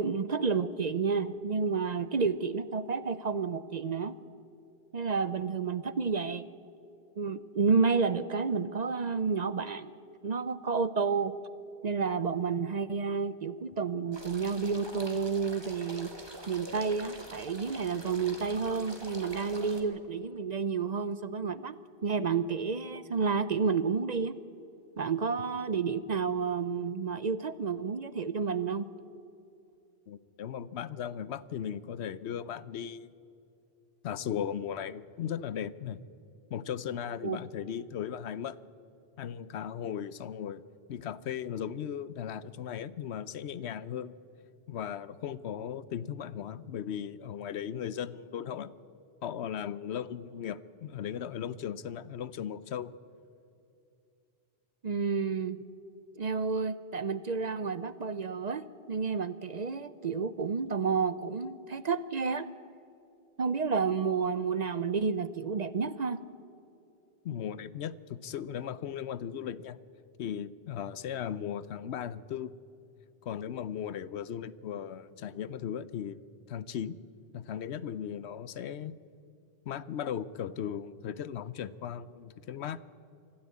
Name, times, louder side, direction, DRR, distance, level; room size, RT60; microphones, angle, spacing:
voice 1, 0.0-4.2 4.9-6.5 7.2-9.9 10.2-11.4 11.8-16.1 16.5-21.8 22.0-24.3 25.0-28.9 37.2-37.4 54.8-55.6 56.2-62.5 63.4-66.2, right 5 dB, 50° right, 15 dB, 0.6 m, -30 dB
sound 1, 14.1-19.8, right 1 dB, 25° right, 2.1 m, -45 dB
voice 2, 30.1-33.1 34.0-36.0 36.5-38.6 39.2-40.6 40.9-44.1 44.7-48.7 49.2-52.9 67.2-69.8 70.2-72.5 73.2-76.2 76.5-77.0 77.3-78.9 79.7-82.8, left 9 dB, 85° left, 17 dB, 1.0 m, -37 dB
25.0 x 13.0 x 8.3 m, 2.6 s
omnidirectional pair, 1.1 m